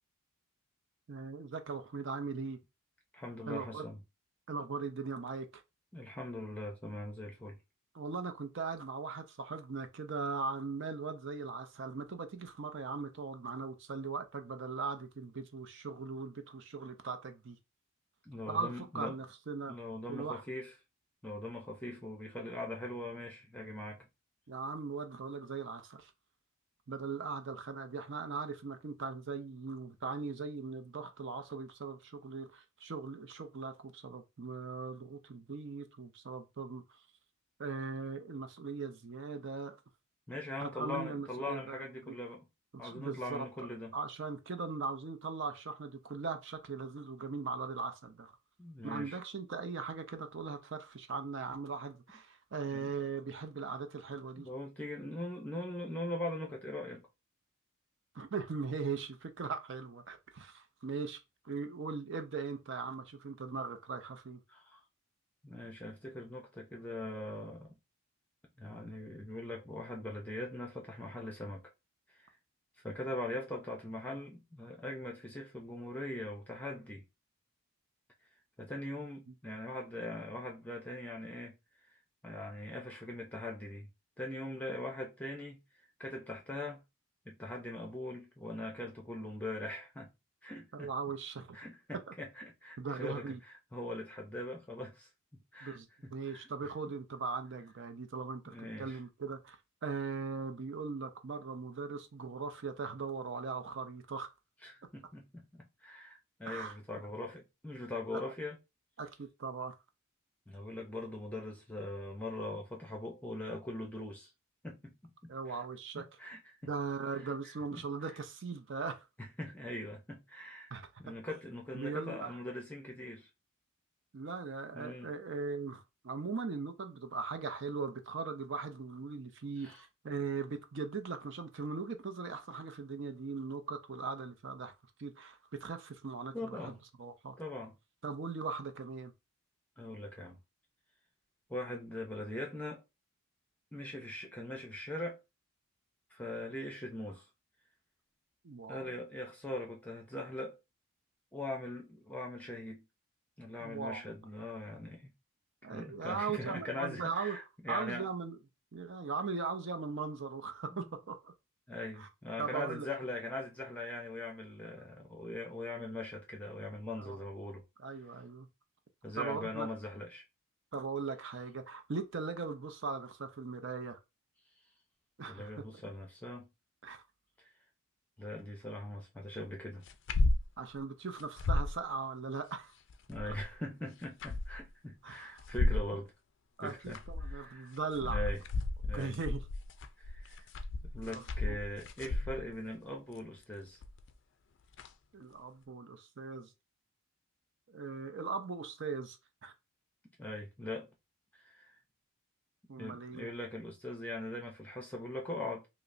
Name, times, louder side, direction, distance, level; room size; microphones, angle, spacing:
voice 1, 1.1-2.6 3.5-3.8 4.5-5.6 7.9-17.6 18.5-19.7 20.1-20.4 24.5-26.1 26.9-36.8 37.6-39.8 40.6-42.2 42.7-48.3 48.8-54.5 58.1-61.2 61.4-64.4 90.7-91.6 92.8-93.4 95.6-99.6 99.8-104.3 106.5-107.1 108.1-108.3 109.0-109.7 115.3-116.0 116.6-119.0 120.7-121.1 121.7-122.3 124.1-134.7 135.0-137.4 138.0-139.1 148.4-149.0 153.6-154.0 155.6-157.4 157.7-158.4 158.7-161.3 162.0-162.1 162.4-162.9 167.0-167.2 167.8-168.5 169.2-169.7 170.7-174.0 175.2-175.5 176.8-177.0 180.6-182.7 183.2-183.3 185.0-185.3 186.6-188.2 188.9-189.4 191.1-191.6 195.1-196.5 197.7-199.2 199.4-199.5 202.7-203.3, right 4 dB, 55° right, 0.5 m, -39 dB
voice 2, 3.1-4.0 5.9-7.6 18.2-19.2 19.7-20.7 21.2-24.1 40.3-42.5 42.8-43.9 48.6-49.2 52.7-52.9 54.4-57.1 64.5-64.8 65.4-67.8 68.6-71.7 72.1-72.4 72.8-77.1 78.6-81.6 81.9-82.0 82.2-83.9 84.2-86.8 87.3-90.1 90.4-90.9 91.5-95.1 95.5-96.5 98.5-99.0 104.6-108.6 110.5-114.3 114.6-115.6 116.0-116.7 117.1-117.8 119.2-120.7 121.0-123.3 124.7-125.1 129.6-129.8 136.3-136.8 137.4-137.7 139.8-140.4 141.5-142.8 143.7-145.2 146.1-147.3 148.7-150.6 151.3-152.8 153.4-155.1 155.6-158.1 160.7-160.9 161.7-167.6 169.0-170.2 175.2-176.5 177.4-177.5 178.2-179.9 183.1-186.1 186.6-187.7 188.0-188.4 188.8-189.2 190.0-190.5 190.8-193.8 200.2-200.9 201.3-201.8 202.8-205.7, left 1 dB, 5° left, 0.6 m, -42 dB
sound 1, 179.9-180.5 180.8-180.9 181.2-181.8 182.9-183.5 184.0-184.7 185.4-185.9 186.7-187.4 187.8-192.5 193.8-194.1 194.8-194.9, left 2 dB, 55° left, 0.3 m, -33 dB
5.0 x 2.0 x 2.6 m
head